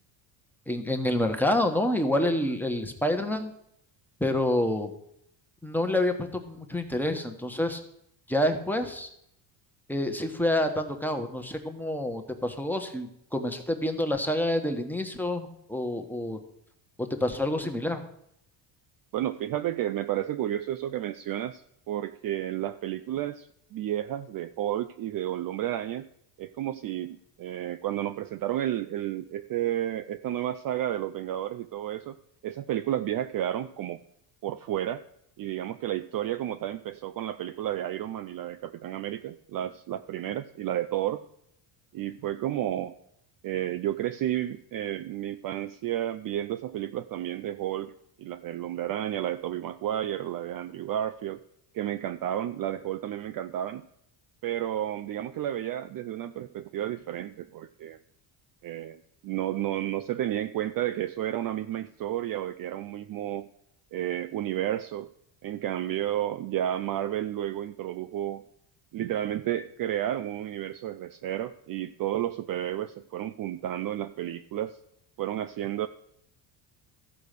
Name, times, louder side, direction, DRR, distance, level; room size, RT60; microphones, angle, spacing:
voice 1, 0.7-3.5 4.2-4.9 5.6-7.8 8.3-9.1 9.9-16.4 17.0-18.0, left 1 dB, 5° left, 5 dB, 1.3 m, -28 dB
voice 2, 19.1-21.6 21.9-26.1 26.4-32.2 32.4-34.0 34.4-35.0 35.4-41.2 41.9-42.9 43.4-47.9 48.2-51.4 51.7-53.8 54.4-58.0 58.6-59.0 59.2-63.5 63.9-65.1 65.4-68.4 68.9-74.8 75.2-75.9, right 12 dB, 45° right, 10 dB, 0.5 m, -31 dB
14.5 x 4.9 x 6.7 m, 0.75 s
cardioid pair, 115°, 49 cm